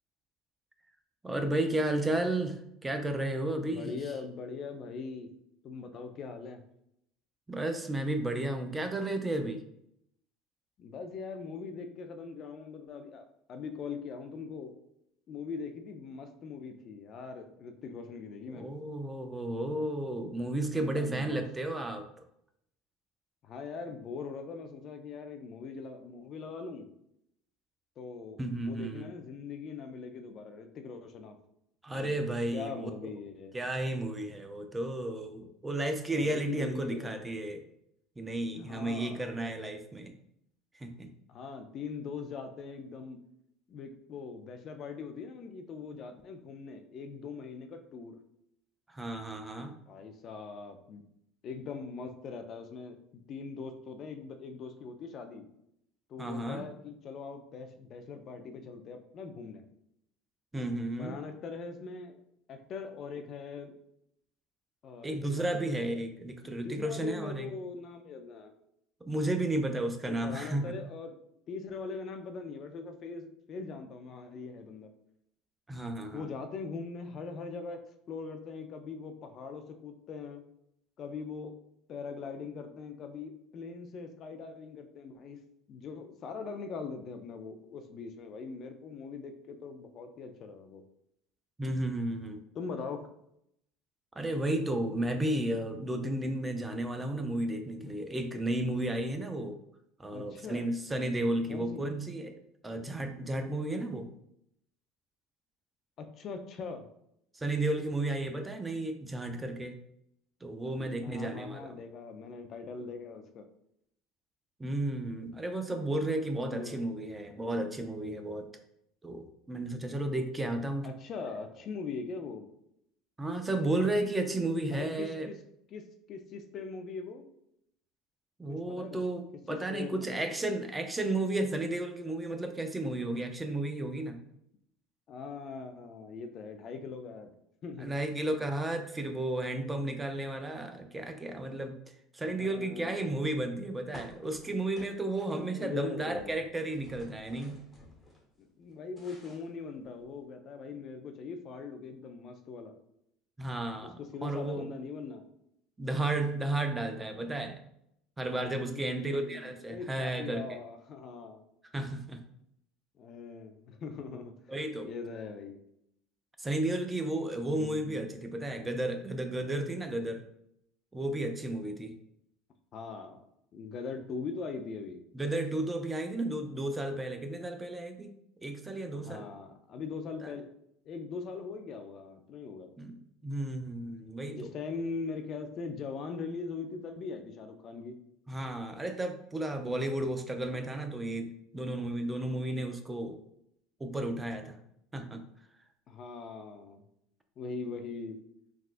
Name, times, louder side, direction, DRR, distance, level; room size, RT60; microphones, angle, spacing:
voice 1, 1.2-4.0 7.5-9.6 18.5-22.1 28.4-29.1 31.8-32.9 33.5-37.6 38.2-40.2 40.8-41.1 48.9-49.7 56.2-56.7 60.5-61.2 65.0-67.5 69.0-70.7 75.7-76.3 91.6-92.4 94.2-99.6 100.0-102.4 102.6-104.1 107.3-109.7 110.4-111.7 114.6-118.5 119.0-120.9 123.2-125.3 128.4-134.2 137.8-141.8 142.1-147.6 153.4-154.7 155.8-157.6 158.2-160.6 161.7-162.2 164.5-164.9 166.4-170.2 170.9-171.9 175.1-178.1 178.4-179.3 180.2-180.3 182.8-184.5 188.3-193.2 193.8-194.6 194.9-195.2, right 1 dB, 15° right, 6 dB, 0.4 m, -33 dB
voice 2, 3.6-5.3 5.6-6.6 10.8-14.7 15.3-18.7 20.7-21.4 23.4-26.9 28.0-31.4 31.9-32.2 32.5-33.6 36.1-37.2 38.6-39.2 41.3-43.2 43.7-48.2 49.9-51.0 51.4-53.0 53.3-55.4 56.1-59.6 61.0-62.2 62.5-63.7 64.8-65.6 66.4-68.5 70.0-71.2 71.5-74.9 76.1-77.8 78.1-80.4 81.0-81.5 81.9-85.4 85.7-90.9 92.5-93.1 100.1-100.7 101.5-101.9 106.0-106.9 110.7-110.8 111.0-113.5 116.5-116.8 120.8-122.5 124.7-125.4 125.7-127.3 128.5-129.0 129.5-130.3 135.1-137.3 137.6-138.0 142.4-143.2 145.4-146.4 148.4-152.7 153.8-155.3 158.6-161.4 163.0-164.4 164.8-165.6 167.5-168.1 172.7-173.2 173.5-175.0 178.9-180.5 180.9-182.7 184.3-188.0 195.9-196.8 197.4-198.2, left 5 dB, 50° left, 6 dB, 0.4 m, -41 dB
sound 1, 143.9-145.8 146.1-148.2 148.6-150.2, left 1 dB, 15° left, 1.1 m, -53 dB
3.5 x 2.3 x 2.4 m, 0.75 s
hypercardioid pair, 80°, 0 cm